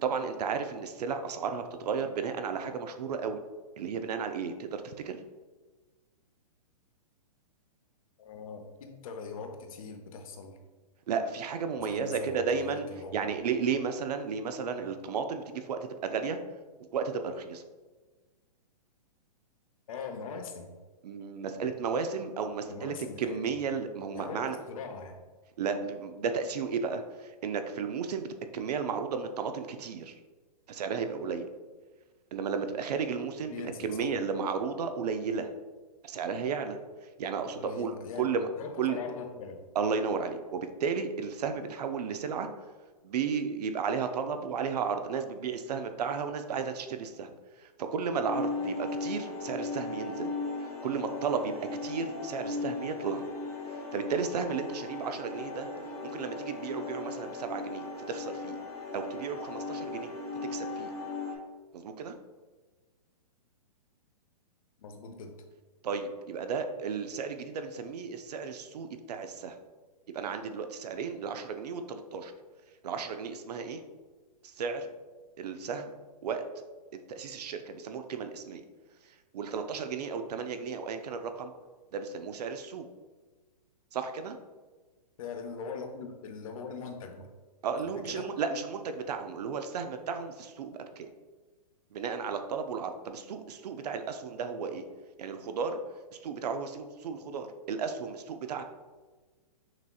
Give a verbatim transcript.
طبعًا أنت عارف إن السلع أسعارها بتتغيّر بناءً على حاجة مشهورة أوي، اللي هي بناءً على إيه، تقدر تفتكر؟ آه، أكيد تغيرات كتير بتحصل. لأ، في حاجة زي مميزة كده مثلا دايمًا، زيادة العملة. يعني ليه ليه مثلًا ليه مثلًا الطماطم بتيجي في وقت تبقى غالية وفي وقت تبقى رخيصة؟ اه، مواسم. م مسألة مواسم أو مسألة المواسم الكمية بتاعتها ال ما هو م عادة معنى الزراعة يعني. لأ، ده تأثيره إيه بقى؟ إنك في الموسم بتبقى الكمية المعروضة من الطماطم كتير، فسعرها يبقى قليل، إنما لمّا تبقى خارج الموسم بيبقى بينزل الكمية صح. اللي معروضة قليلة، سعرها يعلى، يعني أقصد أقول قليلة يعني كل ما المتوقع كل طبعا أكبر. الله ينور عليك، وبالتالي السهم بيتحول لسلعة بيبقى عليها طلب وعليها عرض، ناس بتبيع السهم بتاعها وناس عايزة تشتري السهم، فكل ما العرض يبقى كتير سعر السهم ينزل، كل ما الطلب يبقى كتير سعر السهم يطلع، فبالتالي السهم اللي أنت شاريه بعشرة جنيه ده ممكن لما تيجي تبيعه تبيعه مثلًا بسبعة جنيه فتخسر فيه، أو تبيعه بخمستاشر جنيه فتكسب فيه، مضبوط كده؟ مظبوط جدا. طيب يبقى ده السعر الجديد ده بنسميه السعر السوقي بتاع السهم، يبقى انا عندي دلوقتي سعرين ال عشرة جنيه وال تلتاشر، ال عشرة جنيه اسمها ايه؟ سعر السهم وقت تأسيس الشركة بيسموه القيمة الاسمية، وال تلتاشر جنيه او ال تمانية جنيه او ايا كان الرقم ده بيسموه سعر السوق، صح كده؟ ده اللي هو اللي هو المنتج بقى. اه اللي هو صح مش الم... كده؟ لا مش المنتج بتاعهم، اللي هو السهم بتاعهم في السوق بقى بكام؟ بناء على الطلب والعرض. طب السوق السوق بتاع الاسهم ده هو ايه؟ يعني الخضار السوق بتاعه هو سوق الخضار، الاسهم السوق بتاعها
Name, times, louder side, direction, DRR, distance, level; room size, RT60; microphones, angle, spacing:
voice 1, 0.0-3.4 3.8-5.2 11.1-12.9 13.1-16.4 16.9-17.6 21.0-24.6 25.6-30.1 30.7-31.5 32.3-35.5 36.0-36.8 37.2-38.5 38.8-39.0 39.7-42.5 43.0-47.3 47.6-50.3 50.6-51.5 51.8-53.2 53.7-55.7 56.0-58.6 58.9-60.2 60.5-60.9 61.7-62.2 65.8-69.6 70.1-72.3 72.8-73.8 74.4-74.9 75.4-75.9 76.2-76.6 77.1-78.6 79.3-81.5 81.9-82.8 83.9-84.4 87.6-91.1 91.9-94.8 95.2-95.8 96.1-98.6, right 6 dB, 75° right, 7 dB, 0.5 m, -33 dB
voice 2, 8.2-10.6 11.8-13.3 19.9-20.7 22.7-23.4 24.1-25.2 33.5-34.1 37.5-39.6 64.8-65.4 85.2-87.3 87.8-88.3, left 5 dB, 60° left, 5 dB, 0.6 m, -41 dB
sound 1, 48.2-61.3, left 3 dB, 15° left, 0.6 m, -37 dB
5.9 x 2.8 x 2.3 m, 1.3 s
hypercardioid pair, 155°, 21 cm